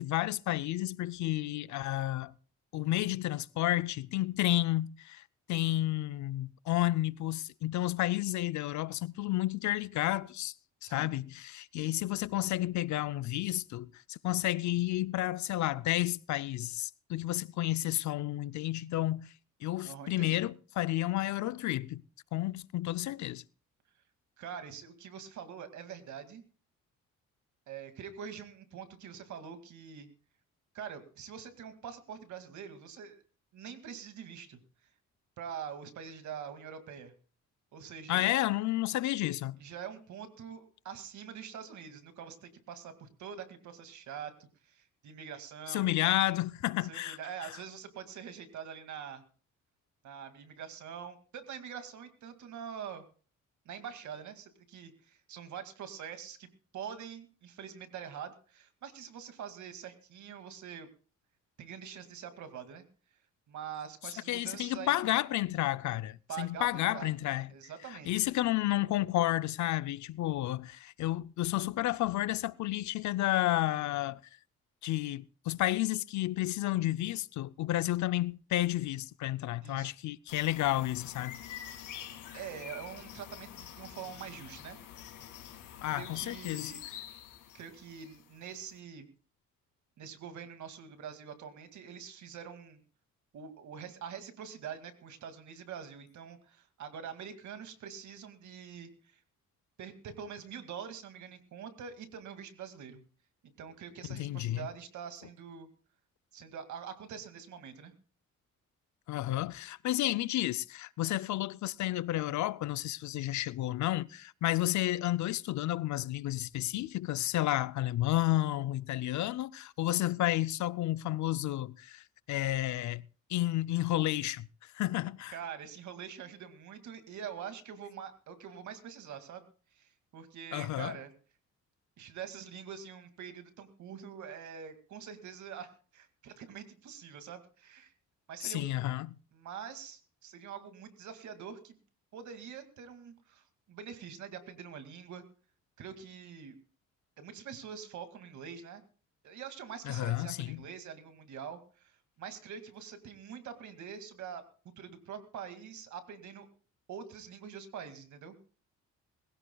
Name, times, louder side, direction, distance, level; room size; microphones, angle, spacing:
voice 1, 0.0-2.3 2.7-5.2 5.5-10.5 10.8-19.3 19.6-22.0 22.3-23.4 38.1-39.6 45.7-47.5 64.3-67.5 68.1-74.2 74.8-81.4 85.8-86.7 104.1-104.7 109.1-123.0 123.3-124.5 124.7-125.4 130.5-131.0 138.4-139.2 149.9-150.6, left 15 dB, 70° left, 0.6 m, -31 dB
voice 2, 19.8-20.4 24.4-26.4 27.7-30.1 30.7-33.2 33.5-34.6 35.4-37.1 37.7-38.3 39.6-45.9 46.8-49.2 50.0-53.0 53.7-60.9 61.6-62.8 63.5-65.1 66.3-67.1 67.5-68.1 79.6-79.9 82.3-84.8 85.9-86.8 87.5-89.1 90.0-92.8 93.3-99.2 99.8-103.0 103.4-105.7 106.3-107.9 125.3-129.5 129.7-131.1 132.0-137.9 138.3-138.7 139.3-141.8 142.1-145.2 145.8-146.5 147.2-148.8 149.2-154.4 154.8-156.5 156.9-158.3, right 8 dB, 70° right, 2.3 m, -45 dB
sound 1, 80.3-88.6, left 10 dB, 85° left, 2.4 m, -47 dB
22.0 x 16.0 x 2.3 m
cardioid pair, 90°, 30 cm